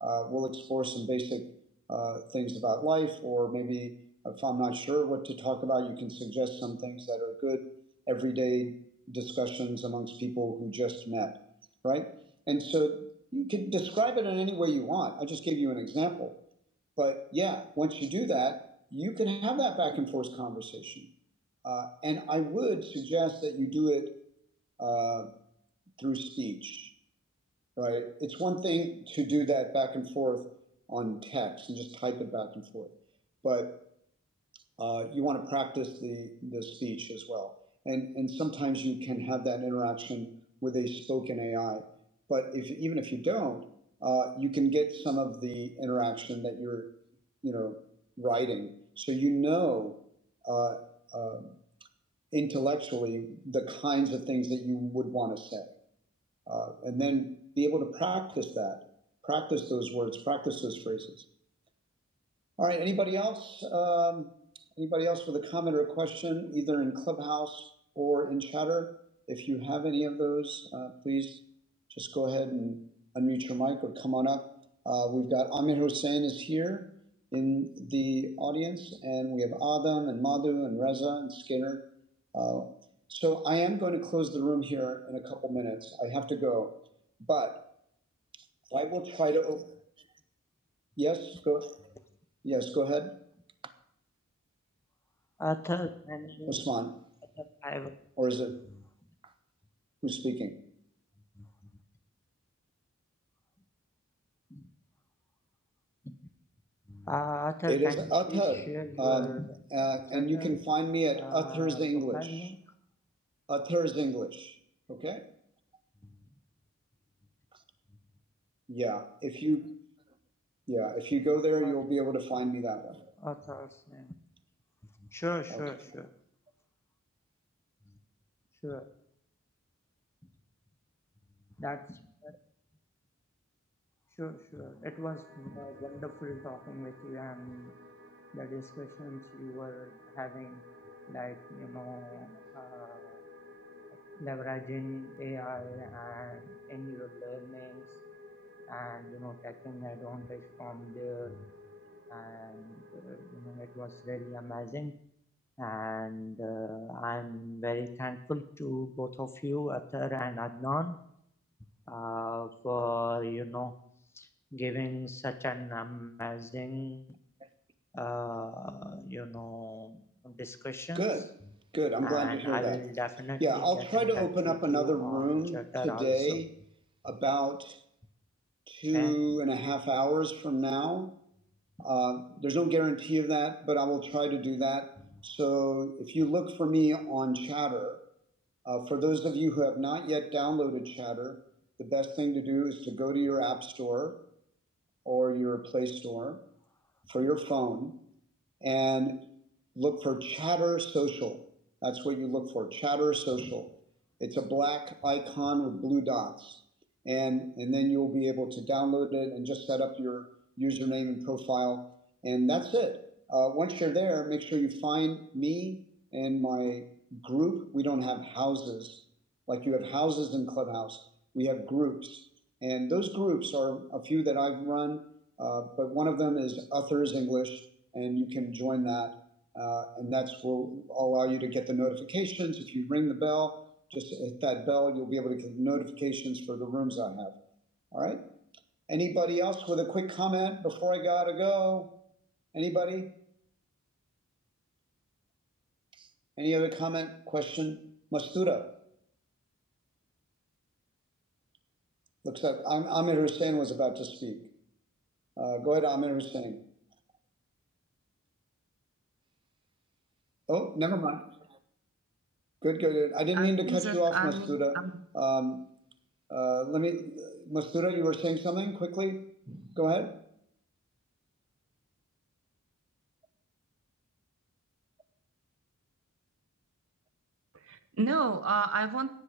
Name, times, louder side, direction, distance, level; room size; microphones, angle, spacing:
voice 1, 0.0-1.5 1.9-3.9 4.2-7.6 8.1-8.8 9.1-11.4 11.8-12.1 12.5-16.3 17.0-18.6 18.9-21.1 21.6-24.2 24.8-25.3 26.0-26.9 27.8-30.5 30.9-32.9 33.4-33.7 34.8-37.5 37.8-40.4 40.6-41.9 42.3-43.7 44.0-46.9 47.4-47.8 48.2-50.0 50.4-50.8 51.1-51.5 52.3-55.7 56.5-58.8 59.2-61.2 62.6-64.3 64.8-69.0 69.3-71.4 72.0-72.8 73.1-74.5 74.8-76.9 77.3-81.8 82.3-82.7 83.1-86.7 87.3-87.6 88.7-89.6 91.0-91.7 92.4-93.2 96.5-96.9 98.2-98.6 100.0-100.6 107.7-108.7 109.0-109.3 109.7-112.3 113.5-114.5 114.9-115.2 118.7-119.7 120.7-123.0 125.5-125.6 170.9-171.3 171.7-172.8 173.4-175.6 175.8-176.5 177.0-177.8 178.7-181.1 181.8-184.9 185.2-188.0 188.6-191.4 191.8-194.1 195.1-196.4 197.1-197.9 198.6-199.2 199.8-201.4 201.8-203.7 204.2-206.6 207.0-210.3 210.6-211.9 212.2-213.0 213.3-215.8 216.1-219.0 219.5-221.0 221.3-222.2 222.6-225.0 225.4-227.6 227.9-229.1 229.5-233.5 233.9-237.3 237.9-238.2 238.9-241.9 242.5-243.1 246.4-247.8 248.1-248.7 252.2-254.5 255.4-256.6 260.5-261.2 262.6-264.8 265.1-265.7 266.3-270.1, right 2 dB, 25° right, 1.0 m, -30 dB
voice 2, 95.4-96.7 97.4-97.9 98.7-98.8 101.4-101.5 104.5-104.7 106.0-106.2 106.9-110.6 111.2-112.6 116.0-116.2 121.6-121.7 123.2-124.1 125.0-126.1 127.9-128.0 128.6-128.9 131.6-132.4 134.2-137.7 138.3-140.6 141.1-143.2 144.2-147.8 148.7-151.5 152.1-154.9 155.6-161.0 161.9-163.7 164.1-167.2 167.9-171.5 172.0-176.4 178.9-179.4 203.4-203.5, left 1 dB, 10° left, 0.9 m, -38 dB
sound 1, 134.9-154.7, left 2 dB, 50° right, 2.0 m, -53 dB
voice 3, 263.3-264.5 264.7-264.9 277.7-279.1, right 4 dB, 70° right, 0.9 m, -30 dB
16.5 x 10.5 x 5.1 m
head